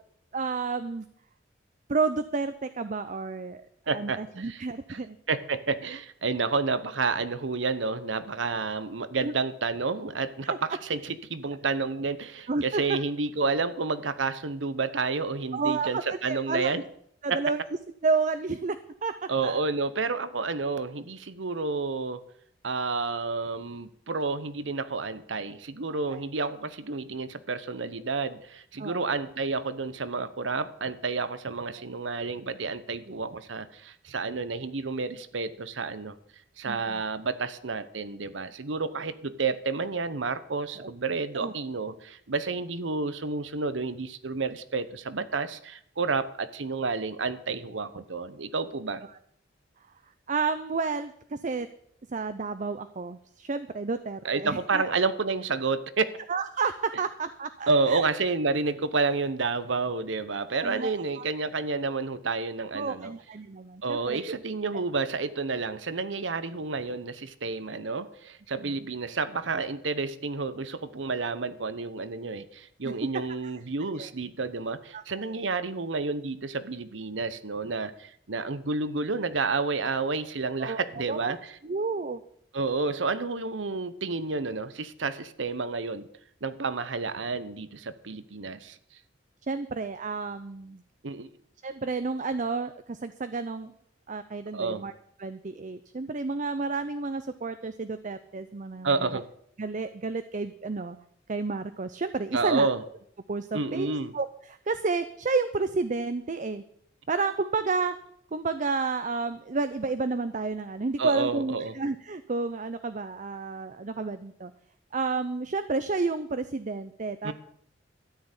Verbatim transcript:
Um, pro Duterte ka ba or anti Duterte? Ay naku, napaka-ano ho yan 'no, napaka-magandang tanong at napaka-sensitibong tanong din. Kasi hindi ko alam kung magkakasundo ba tayo o Oo, hindi ako diyan sa din, eh, tanong na parang yan. nadalawang isip din ako kanina. Oo 'no, pero ako ano, hindi siguro, um, pro, hindi rin ako anti. Siguro hindi ako kasi tumitingin sa personalidad. Siguro Oo. anti ako dun sa mga kurap, anti ako sa mga sinungaling, pati anti po ako sa sa ano, na hindi rumerespeto sa ano, sa Mm. batas natin, 'di ba? Siguro kahit Duterte man 'yan, Marcos, Robredo, Oo. Aquino, basta hindi ho sumusunod o hindi rumerespeto sa batas, kurap at sinungaling, anti ho ako dun. Ikaw po ba? Um, well, kasi sa Davao ako, siyempre Ay Duterte. naku, parang alam ko na yung sagot. Oo, kasi narinig ko pa lang yung Davao, 'di ba? Pero ano yun, eh, kanya-kanya naman ho tayo ng ano Oo, 'no. kanya-kanya naman. Oo, Siyempre eh, sa tingin niyo ho ba sa ito na lang, sa nangyayari ho ngayon na sistema 'no, sa Mm. Pilipinas, napaka-interesting ho, gusto ko pong malaman kung ano yung ano niyo, eh, yung inyong views dito 'di ba? Sa nangyayari ho ngayon dito sa Pilipinas 'no, na na ang gulo-gulo, nag-aaway-away silang lahat 'di Oo, ba? true. Oo, so ano ho yung tingin niyo 'no 'no, sis sa sistema ngayon ng pamahalaan dito sa Pilipinas? Siyempre, um, Mm. siyempre nung ano, kasagsagan nung, ah, kailan ba yun, Oo. March twenty eight, siyempre mga maraming mga supporters si Duterte sa mga gali Oo. gali galit kay ano, kay Marcos. Siyempre isa lang, Oo. nagpo-post sa Mm. Facebook, kasi siya yung presidente, eh. Parang kumbaga kumbaga, um, well, iba-iba naman tayo ng ano, hindi ko alam Oo, kung oo. kung ano ka ba, ah, ano ka ba dito. Um, siyempre siya yung presidente tap Hmm.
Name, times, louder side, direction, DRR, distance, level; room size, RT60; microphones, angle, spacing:
voice 1, 0.3-1.1 1.9-3.6 3.9-5.2 9.2-9.3 10.4-10.6 12.5-13.0 15.5-16.7 17.2-17.6 18.0-18.8 19.0-19.1 19.4-19.6 26.1-26.2 28.8-29.2 36.7-37.0 40.8-40.9 41.4-41.5 49.0-49.1 50.3-51.7 52.1-54.8 56.3-58.0 60.5-61.2 62.7-64.3 64.7-64.8 68.6-68.7 72.8-72.9 74.0-74.1 74.9-75.0 80.6-81.4 81.6-82.2 89.5-90.8 91.6-93.7 94.1-94.9 95.2-98.9 99.6-101.0 101.3-102.7 103.3-106.6 107.1-107.9 108.3-114.5 114.9-117.3, right 4 dB, 45° right, 10 dB, 0.6 m, -31 dB
voice 2, 3.9-4.6 4.9-5.0 5.3-16.8 17.3-17.4 19.3-22.2 22.6-36.2 36.6-49.0 54.2-56.1 57.7-63.1 63.8-81.6 82.5-86.1 86.4-88.8 91.0-91.3 94.5-94.8 98.8-99.3 102.3-102.8 103.5-104.1 111.0-111.7 117.2-117.3, right 4 dB, 90° right, 13 dB, 0.9 m, -30 dB
13.0 x 6.6 x 9.7 m, 0.68 s
head